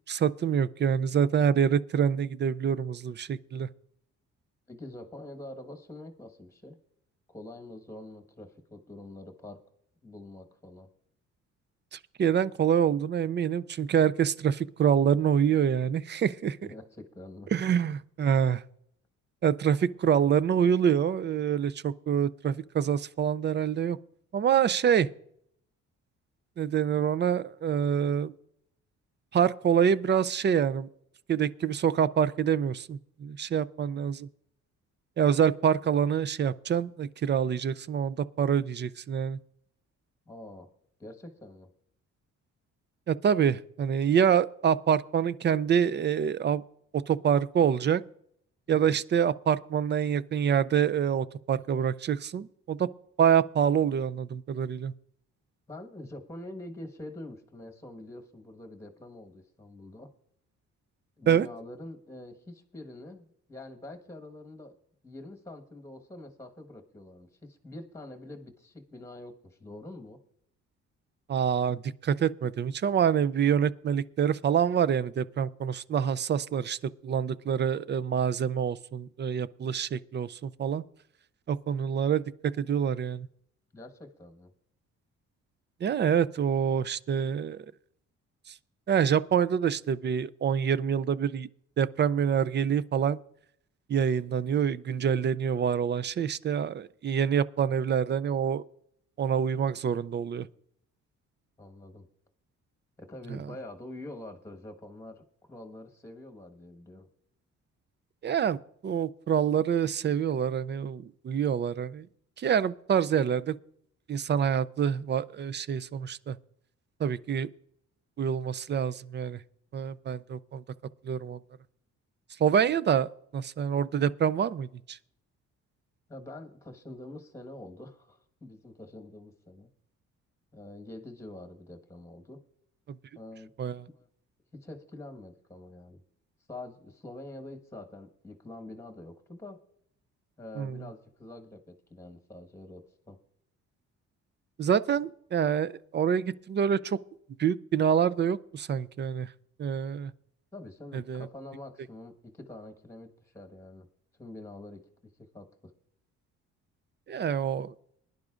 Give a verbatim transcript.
Fırsatım yok yani. Zaten her yere trenle gidebiliyorum hızlı bir şekilde. Peki Japonya'da araba sürmek nasıl bir şey? Kolay mı, zor mu? Trafik o durumları, park bulmak falan. Türkiye'den kolay olduğunu eminim. Çünkü herkes trafik kurallarına uyuyor yani. Gerçekten mi? Eh, e, Trafik kurallarına uyuluyor. E, Öyle çok e, trafik kazası falan da herhalde yok. Ama şey, ne denir ona? E, park olayı biraz şey yani. Türkiye'deki gibi sokağa park edemiyorsun. Şey yapman lazım. Ya özel park alanı şey yapacaksın, e, kiralayacaksın, orada para ödeyeceksin yani. Aa, gerçekten mi? Ya tabii hani ya apartmanın kendi e, a- otoparkı olacak ya da işte apartmanın en yakın yerde e, otoparka bırakacaksın. O da bayağı pahalı oluyor anladığım kadarıyla. Ben Japonya ile ilgili şey duymuştum en son, biliyorsun burada bir deprem oldu İstanbul'da. Evet. Binaların e, hiçbirini, yani belki aralarında yirmi santimde olsa mesafe bırakıyorlarmış. Hiçbir tane bile bitişik bina yokmuş. Doğru mu bu? Aa, dikkat etmedim hiç ama hani bir yönetmelikleri falan var yani deprem konusunda hassaslar işte kullandıkları e, malzeme olsun, e, yapılış şekli olsun falan. O konulara dikkat ediyorlar yani. Gerçekten mi? Yani evet o işte yani Japonya'da da işte bir on yirmi yılda bir deprem yönergeliği falan yayınlanıyor, güncelleniyor var olan şey işte yeni yapılan evlerde hani o ona uymak zorunda oluyor. Anladım. E tabii Ya. bayağı da uyuyorlardır. Japonlar kuralları seviyorlar diye biliyorum. Yani o kuralları seviyorlar hani uyuyorlar hani ki yani bu tarz yerlerde insan hayatı va- e, şey sonuçta tabii ki uyulması lazım yani. E, Ben de o konuda katılıyorum onlara. Slovenya'da nasıl yani orada deprem var mıydı hiç? Ya ben taşındığımız sene oldu. Bizim taşındığımız sene. Ee, yedi civarı bir deprem oldu. Ha, Ee, büyükmüş bayağı. Hiç etkilenmedik ama yani. Sadece Slovenya'da hiç zaten yıkılan bina da yoktu da e, Hmm. birazcık Zagreb etkilendi sadece Hırvatistan. Zaten yani oraya gittiğimde öyle çok büyük binalar da yoktu sanki hani. Ee, Tabii ne canım, de kafana yüksek. maksimum iki tane kiremit düşer yani. Tüm binalar iki, iki katlı. Yani o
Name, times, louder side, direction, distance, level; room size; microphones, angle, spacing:
voice 1, 0.1-3.7 11.9-16.6 17.5-18.6 19.4-24.0 24.3-25.1 26.6-28.3 29.3-30.9 31.3-34.3 35.2-39.4 43.1-46.6 46.9-48.0 48.7-52.9 53.2-54.9 61.3-61.5 71.3-76.8 77.0-80.8 81.5-83.3 85.8-87.6 88.5-88.6 88.9-91.5 91.8-93.2 93.9-98.6 99.2-100.5 103.3-103.4 108.2-108.6 108.8-112.1 112.4-113.6 114.1-116.4 117.0-117.5 118.2-119.4 119.7-120.6 121.0-121.4 122.4-125.0 132.9-133.0 133.6-133.8 140.6-140.8 144.6-147.0 147.4-149.3 149.6-150.1 150.9-151.3 157.1-157.7, right 8 dB, 35° right, 0.4 m, -26 dB
voice 2, 4.7-6.8 7.3-9.6 10.0-10.9 16.6-17.5 40.3-40.7 41.0-41.7 48.7-49.0 55.7-60.1 61.2-64.8 65.0-70.2 83.7-84.5 101.6-102.1 103.0-107.1 126.1-129.7 130.5-132.4 133.1-133.5 133.9-134.1 134.5-136.0 136.5-139.6 140.4-143.2 150.5-153.9 154.2-154.8 155.2-155.7, left 1 dB, 10° left, 1.4 m, -45 dB
21.0 x 10.5 x 2.4 m
cardioid pair, 90°, 30 cm